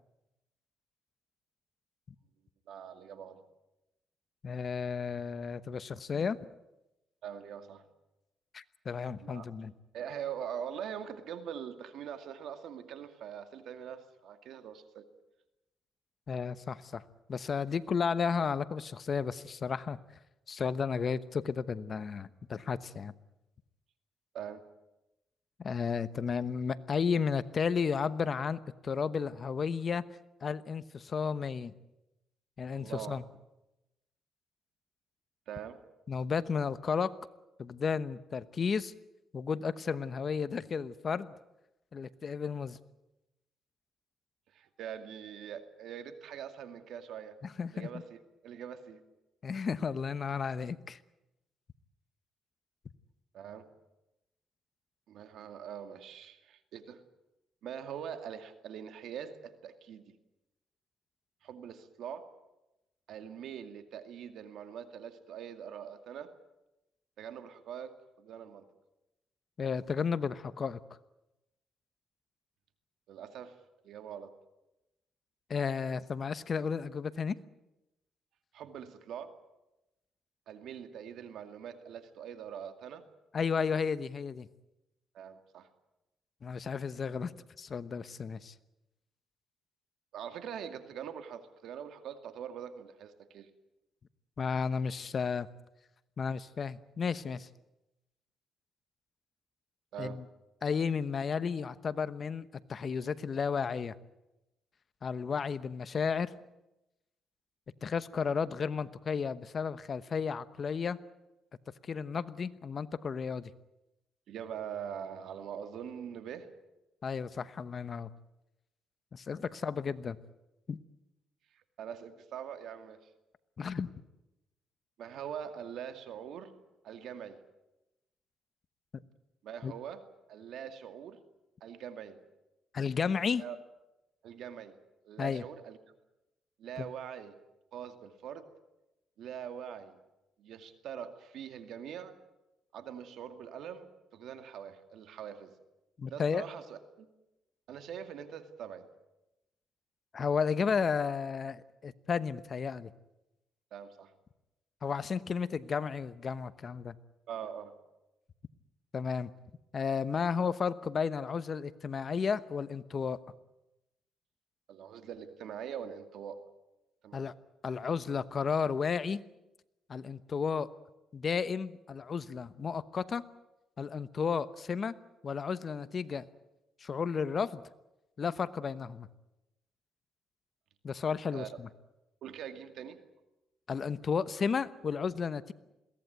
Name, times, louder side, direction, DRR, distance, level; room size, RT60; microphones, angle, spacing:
voice 1, 2.7-3.4 7.2-7.9 9.2-9.5 9.9-15.1 24.3-24.6 32.7-33.2 35.5-35.8 44.5-47.4 47.7-48.0 48.4-49.0 53.3-53.7 55.1-57.0 57.6-60.1 61.4-62.3 63.1-66.3 67.2-68.6 73.1-73.6 73.8-74.3 78.5-79.4 80.5-83.1 85.1-85.7 90.1-93.5 99.9-100.2 114.3-116.5 119.5-119.7 121.8-123.0 125.0-126.5 126.8-127.4 129.4-131.2 131.6-132.2 133.4-133.6 134.2-134.8 135.0-135.8 136.6-137.3 137.7-138.5 139.2-140.0 140.4-142.2 142.7-143.9 144.1-145.6 146.1-147.1 147.7-148.9 153.7-154.1 157.3-157.7 164.7-166.5 167.0-167.3 181.3-181.5 182.2-183.0, right 8 dB, 75° right, 8 dB, 2.3 m, -43 dB
voice 2, 4.4-6.4 8.5-9.7 16.3-17.0 17.3-20.0 20.5-23.1 25.6-30.0 30.4-31.7 32.6-33.2 36.1-37.1 37.6-38.9 39.3-41.3 41.9-42.8 47.4-47.9 49.4-51.0 69.6-70.8 75.5-77.4 83.3-84.5 86.4-87.3 87.6-88.5 94.4-95.5 96.2-97.5 100.0-100.2 100.6-103.9 105.0-106.3 107.8-111.0 111.8-113.5 117.0-118.1 119.1-120.2 120.7-120.8 123.6-123.9 129.6-129.7 132.7-133.5 135.2-135.4 136.8-136.9 146.0-146.4 150.1-152.9 154.8-156.9 158.9-159.3 159.7-163.2 167.1-167.3 167.6-169.2 169.9-170.7 171.1-173.3 173.8-175.0 175.2-176.2 176.8-177.6 178.2-179.1 180.8-181.7 183.7-185.5, left 6 dB, 45° left, 14 dB, 1.0 m, -33 dB
22.0 x 17.5 x 9.3 m, 0.95 s
cardioid pair, 90°, 0 cm